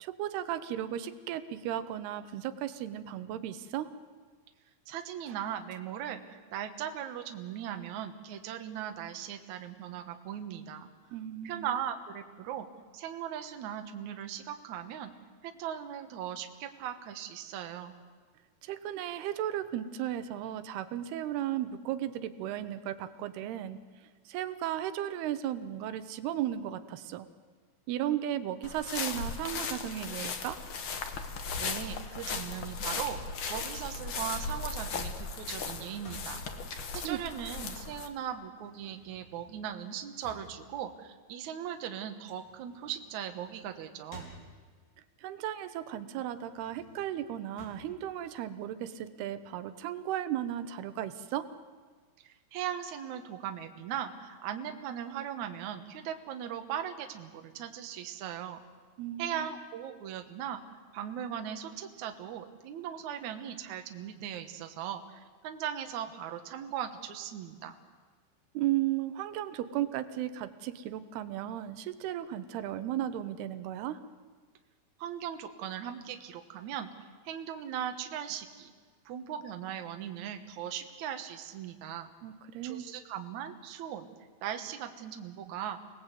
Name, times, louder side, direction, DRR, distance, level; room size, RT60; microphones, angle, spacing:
voice 1, 0.0-3.9 11.1-11.7 18.6-23.8 24.3-27.3 27.9-30.6 36.9-37.2 45.2-51.5 59.0-59.5 68.5-74.0 82.2-82.9, right 12 dB, 85° right, 11 dB, 2.8 m, -35 dB
voice 2, 4.9-6.2 6.5-10.9 11.4-12.7 12.9-15.1 15.4-17.9 31.2-31.3 31.6-36.4 36.9-44.3 52.2-58.6 59.2-60.6 60.9-67.8 75.0-76.9 77.2-78.7 79.1-82.1 82.6-84.1 84.4-85.8, right 9 dB, 60° right, 6 dB, 2.2 m, -39 dB
sound 1, 28.6-38.1, left 4 dB, 70° left, 1.2 m, -37 dB
sound 2, 35.1-37.9 38.2-45.0 45.4-49.0, equal, 40° left, 5.4 m, -55 dB
27.5 x 18.5 x 8.2 m, 1.5 s
omnidirectional pair, 4.5 m